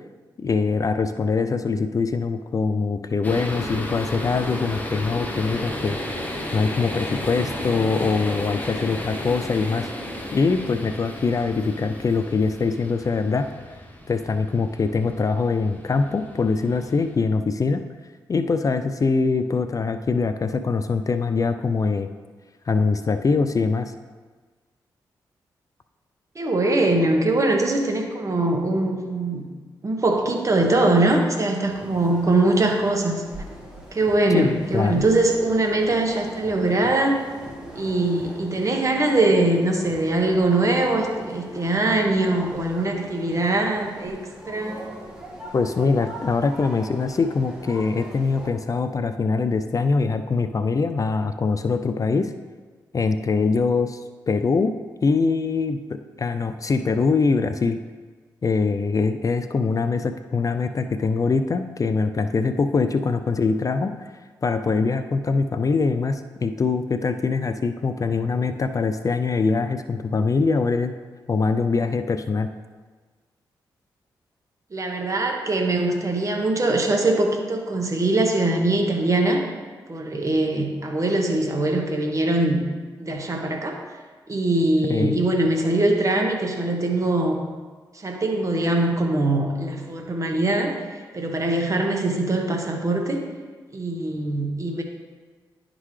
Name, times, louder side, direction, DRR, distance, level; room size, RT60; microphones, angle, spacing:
voice 1, 0.4-6.0 6.5-9.9 10.3-13.5 14.1-17.8 18.3-22.1 22.7-23.9 34.3-35.0 45.5-52.3 52.9-54.0 54.3-54.7 55.0-57.8 58.4-63.9 64.4-70.9 71.3-72.5 84.8-85.2, left 4 dB, 40° left, 9 dB, 0.4 m, -23 dB
sound 1, 3.2-17.2, left 1 dB, 20° left, 1.2 m, -33 dB
voice 2, 26.3-29.5 29.8-33.2 33.9-37.2 37.7-44.8 74.7-79.4 79.9-82.7 83.0-83.8 84.3-87.5 87.9-90.8 91.1-93.2 93.7-94.8, right 2 dB, 40° right, 2 dB, 1.3 m, -22 dB
sound 2, 31.6-48.5, right 1 dB, 10° right, 1.9 m, -41 dB
11.0 x 3.8 x 3.2 m, 1.4 s
supercardioid pair, 45°, 9 cm